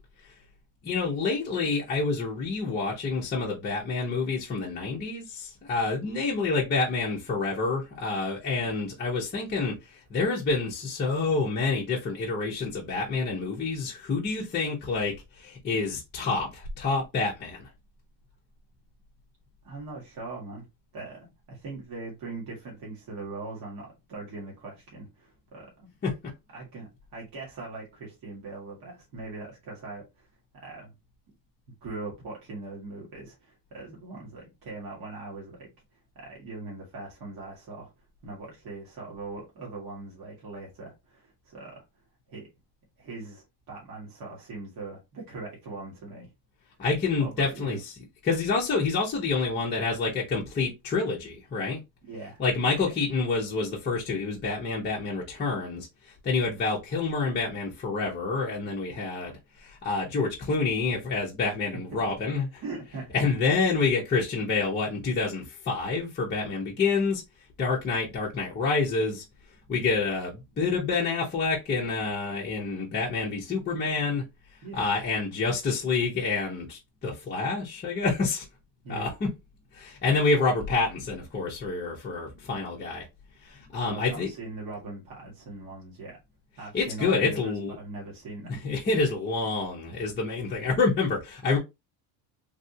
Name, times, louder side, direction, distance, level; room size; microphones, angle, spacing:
voice 1, 0.8-17.7 26.0-26.1 46.8-47.8 48.2-51.8 52.4-62.6 63.1-67.2 67.6-69.2 69.7-74.2 74.8-78.4 78.9-79.3 79.7-83.1 83.4-84.3 86.7-87.7 88.6-91.6, left 4 dB, 20° left, 0.8 m, -28 dB
voice 2, 19.6-20.7 20.9-25.9 26.5-30.3 30.5-30.9 31.8-35.7 36.1-37.9 38.2-41.8 42.3-42.5 43.0-46.3 47.2-47.8 52.0-52.4 52.8-52.9 61.9-62.0 62.6-63.3 74.6-74.9 78.8-79.1 83.8-86.2 86.6-88.6, right 3 dB, 45° right, 1.6 m, -41 dB
3.3 x 2.6 x 2.7 m
cardioid pair, 155°, 47 cm